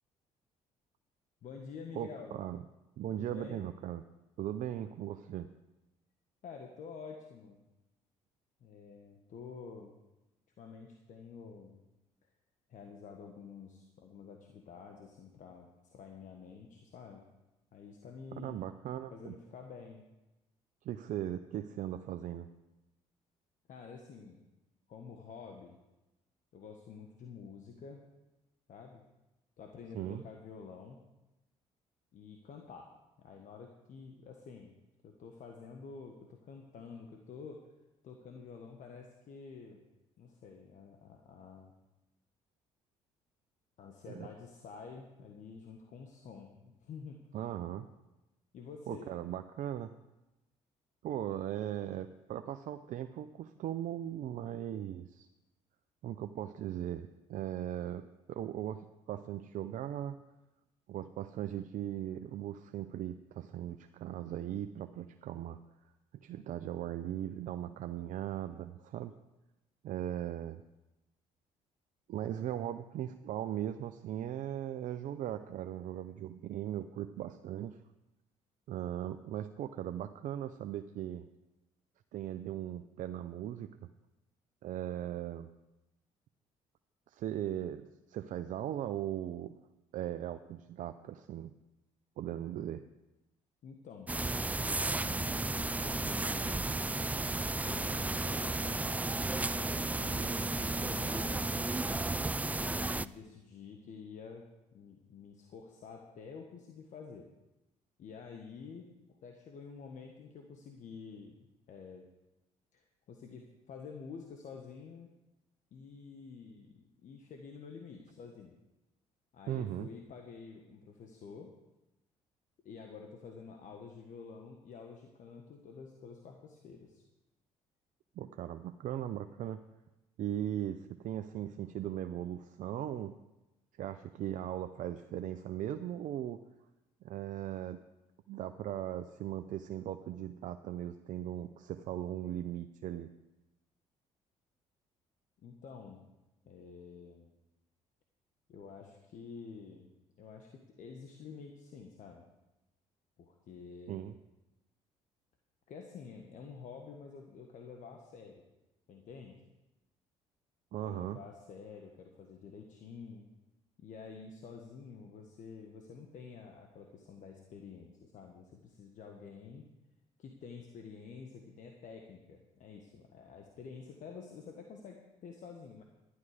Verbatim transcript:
Opa, bom dia, Tudo Breno, bem? cara. Tudo bem com você? Cara, eu tô ótimo. Eu tô, ultimamente tenho realizado alguns, algumas atividades assim para distrair minha mente, sabe? Aí está Ah, me bacana, pô. fazendo O ficar bem. que que você, que que você anda fazendo? Cara, assim, como hobby, eu gosto muito de música, sabe? Tô aprendendo a Sim. tocar violão e cantar. Aí na hora que, assim, que eu tô fazendo, que eu tô cantando, que eu tô tocando violão, parece que, não sei, a, a, a ansiedade sai ali junto com o som. Aham. E Pô, cara, você? bacana. Pô, é, para passar o tempo, eu costumo mais, como que eu posso dizer? É, eu, eu gosto bastante de jogar, eu gosto bastante de, eu vou sempre estar saindo de casa aí para praticar uma atividade ao ar livre, dar uma caminhada, sabe? Mas meu hobby principal mesmo, assim, é, é jogar, cara. Jogar videogame, eu curto bastante. Ah, mas, pô, cara, bacana saber que você tem ali um pé na música. Você, você faz aula ou é autodidata, assim, podendo dizer? Então, eu decidi que ia me me esforçar até eu conseguir fazer. E aí, até que chegou em um momento em que eu consegui, consegui fazer música sozinho e, e cheguei no meu limite sozinho. Aí Uhum. fui e paguei um professor e agora eu tô fazendo aulas de violão e aulas de canto todas, todas as quartas-feiras. Pô, cara, bacana, bacana. E você tem, assim, sentido uma evolução? Você acha que a aula faz diferença mesmo ou é, dá pra se manter sendo autodidata mesmo, tendo, um, que você falou, um limite ali? Então, é, eu acho que eu acho que existe limite sim, sabe? Porque Sim, porque assim, é um hobby, mas eu, eu quero levar a sério. Você entende? Eu quero aham, levar a sério, eu quero fazer direitinho. E aí, sozinho, você você não tem a- aquela questão da experiência, sabe? Você precisa de alguém que tem experiência, que tenha técnica. É isso. A a experiência até você, você até consegue ter sozinho,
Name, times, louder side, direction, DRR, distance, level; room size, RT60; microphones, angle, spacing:
voice 1, 1.4-2.4 3.1-3.7 6.4-7.7 8.6-10.0 10.6-11.8 12.7-17.3 17.7-18.7 19.1-20.0 23.7-24.4 24.9-25.8 26.5-28.1 28.7-29.0 29.6-31.0 32.1-34.7 35.0-37.7 38.0-39.9 40.2-41.7 43.8-47.2 48.5-49.3 93.6-94.2 95.0-96.8 97.6-98.8 99.3-101.7 102.6-107.3 108.0-112.1 112.7-115.1 115.7-118.6 119.3-121.6 122.6-127.0 145.4-146.1 146.4-147.3 148.5-152.2 153.2-154.1 155.7-158.4 158.9-159.4 160.8-163.3 163.8-169.7 170.2-175.8, left 5 dB, 60° left, 3 dB, 1.4 m, -49 dB
voice 2, 1.9-2.6 3.0-4.0 4.4-5.5 18.4-19.3 20.8-22.5 29.9-30.2 44.1-44.3 47.3-47.9 48.9-49.9 51.0-55.3 56.0-60.2 60.9-65.6 66.2-69.1 69.8-70.6 72.1-77.8 78.7-81.2 82.1-83.9 84.6-85.5 87.1-89.6 89.9-91.5 92.2-92.8 119.5-119.9 128.2-129.6 130.2-133.2 133.8-136.4 137.0-137.8 138.3-143.1 153.9-154.2 160.7-161.2, right 11 dB, 65° right, 9 dB, 0.6 m, -38 dB
sound 1, 94.1-103.1, right 2 dB, 10° right, 0.4 m, -33 dB
11.5 x 11.0 x 5.0 m, 1.0 s
supercardioid pair, 65°, 14 cm